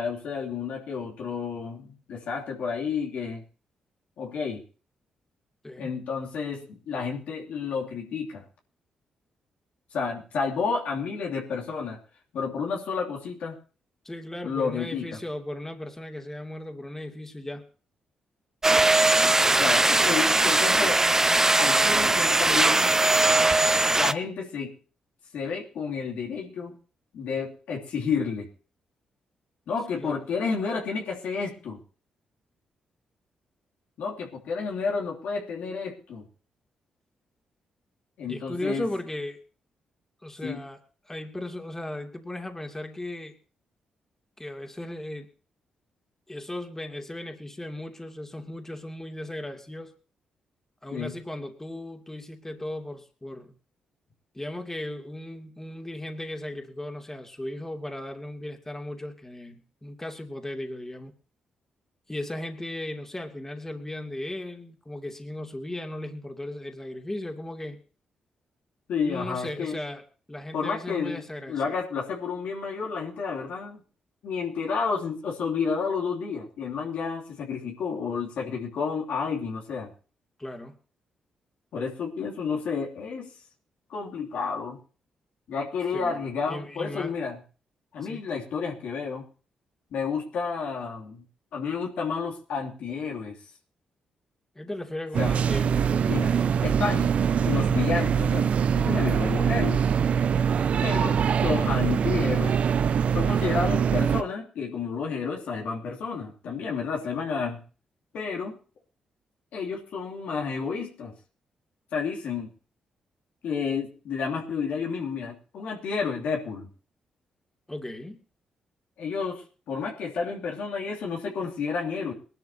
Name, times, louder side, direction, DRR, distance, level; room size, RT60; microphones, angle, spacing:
voice 1, 0.0-3.4 4.2-4.6 5.8-8.4 9.9-12.0 12.3-13.6 14.4-15.1 19.6-21.0 21.6-22.9 23.9-24.7 25.3-26.8 27.1-28.5 29.7-31.8 34.0-36.2 38.2-38.9 40.4-40.6 50.9-51.1 68.9-69.8 70.5-71.2 71.5-73.8 74.2-79.9 81.7-83.3 83.9-84.8 85.5-87.4 87.9-89.3 89.9-91.2 91.5-93.4 95.2-95.3 96.1-96.3 96.6-97.1 97.4-99.8 100.8-102.6 103.1-107.6 108.1-108.5 109.5-111.1 111.9-112.5 113.4-116.7 119.0-122.1, left 5 dB, 70° left, 0 dB, 2.9 m, -31 dB
voice 2, 5.6-6.0 14.0-17.6 30.0-30.2 38.3-39.4 40.2-40.8 41.0-43.4 44.4-45.3 46.3-49.9 50.8-53.5 54.3-61.1 62.1-67.8 69.0-70.0 70.3-71.6 80.4-80.7 85.9-86.2 86.5-87.1 88.0-88.3 94.5-96.6 98.9-99.1 100.5-100.8 117.7-118.2, left 1 dB, 15° left, 4 dB, 2.8 m, -36 dB
sound 1, 18.6-24.1, right 2 dB, 20° right, 0.7 m, -20 dB
sound 2, 95.1-104.2, right 7 dB, 60° right, 0.6 m, -23 dB
22.5 x 12.0 x 2.9 m, 0.37 s
hypercardioid pair, 45°, 3 cm